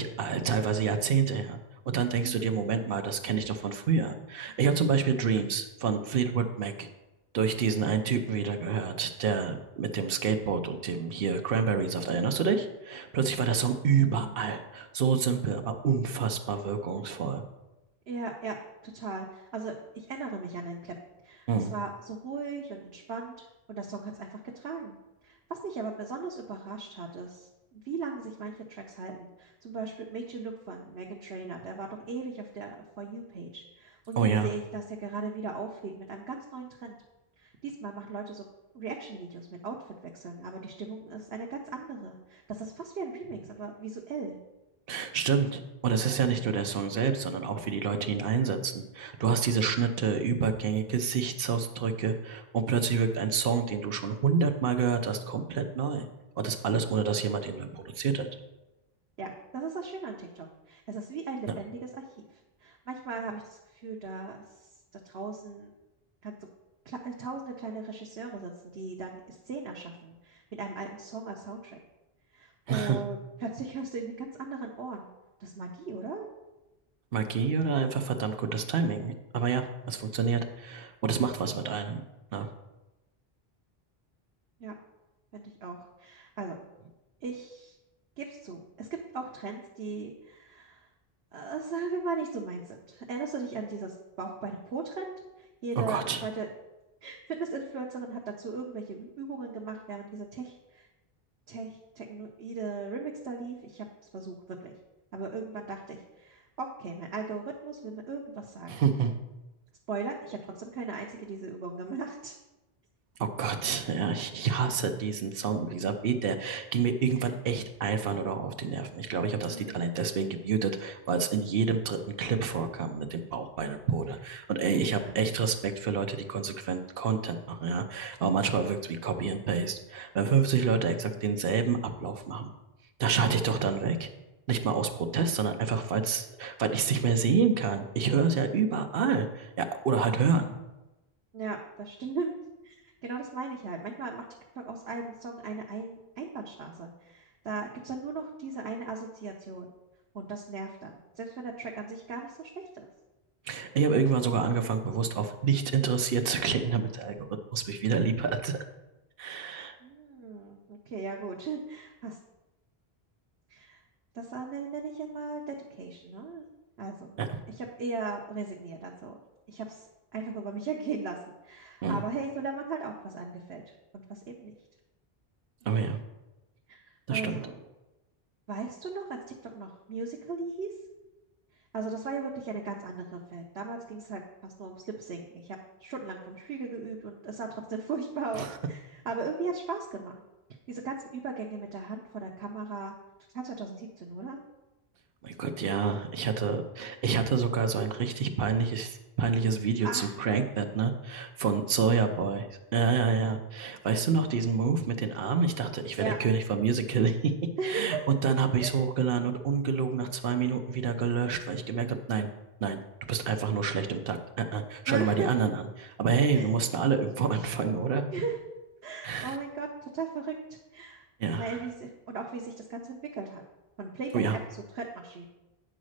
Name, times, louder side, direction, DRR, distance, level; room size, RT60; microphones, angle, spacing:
voice 1, 0.0-1.6 1.9-6.9 7.3-17.4 21.5-21.7 34.2-34.5 44.9-56.1 56.4-58.3 72.7-73.0 77.1-82.0 82.3-82.5 95.8-96.2 108.7-109.1 113.2-132.5 133.0-134.1 134.5-140.5 153.5-158.6 159.2-159.8 167.2-167.3 171.8-172.0 175.6-176.0 177.1-177.4 188.4-188.5 195.2-207.3 207.6-212.3 212.6-212.8 213.1-218.1 219.0-219.4 221.2-221.6 224.1-224.4, right 6 dB, 65° right, 6 dB, 0.9 m, -28 dB
voice 2, 2.2-2.5 14.0-14.3 18.1-18.6 18.8-21.0 21.2-25.0 25.2-37.0 37.4-38.4 38.7-44.4 59.2-65.7 66.2-66.3 66.9-71.8 72.3-75.1 75.4-76.3 84.6-84.7 85.3-86.6 87.2-87.8 88.2-88.9 89.1-90.9 91.3-96.5 97.0-100.9 101.5-103.9 104.1-104.7 105.1-108.7 109.9-112.3 117.1-117.3 119.5-119.8 124.7-125.1 131.0-131.2 141.3-142.3 142.6-144.3 144.5-149.7 150.1-152.9 159.8-162.2 163.5-163.8 164.1-166.5 166.8-167.2 167.5-169.1 169.5-169.9 170.1-171.2 171.4-174.6 176.7-177.6 178.5-180.7 181.7-190.2 190.7-192.9 193.3-194.4 197.8-197.9 199.8-200.1 206.0-206.2 207.6-208.0 208.6-208.7 214.9-215.4 216.3-216.5 218.1-218.4 218.8-221.0 221.4-223.4 223.8-224.4 224.7-225.3, right 4 dB, 90° right, 0 dB, 1.0 m, -38 dB
9.0 x 4.1 x 6.4 m, 1.0 s
omnidirectional pair, 1.0 m